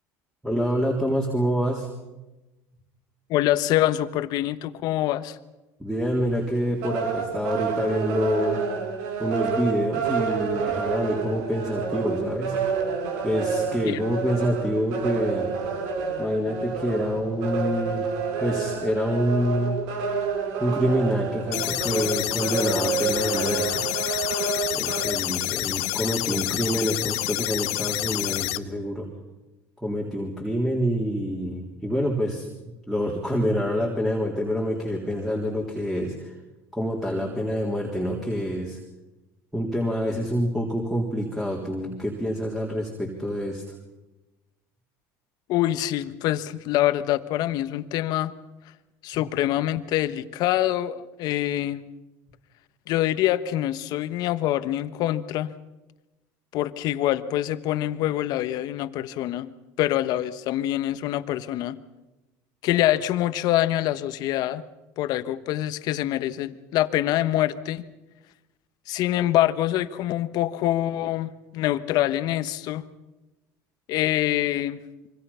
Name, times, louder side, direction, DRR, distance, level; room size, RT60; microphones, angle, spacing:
voice 1, 0.4-1.9 5.8-8.6 9.2-12.6 13.2-15.5 16.2-18.1 18.4-19.8 20.6-23.9 24.7-29.1 29.8-36.3 36.7-38.8 39.5-43.6 49.1-49.2, equal, ahead, -1 dB, 3.5 m, -27 dB
voice 2, 3.3-5.4 13.8-14.0 45.5-48.3 49.0-51.9 52.9-55.5 56.5-59.5 59.8-61.8 62.6-64.6 65.0-67.8 68.9-72.8 73.9-74.8, left 14 dB, 60° left, 12 dB, 1.2 m, -25 dB
sound 1, 6.2-6.3 6.6-25.1, right 5 dB, 75° right, 3.7 m, -29 dB
sound 2, 21.5-28.6, left 21 dB, 75° left, 0.9 m, -28 dB
26.5 x 24.0 x 5.7 m, 1.1 s
supercardioid pair, 115°, 8 cm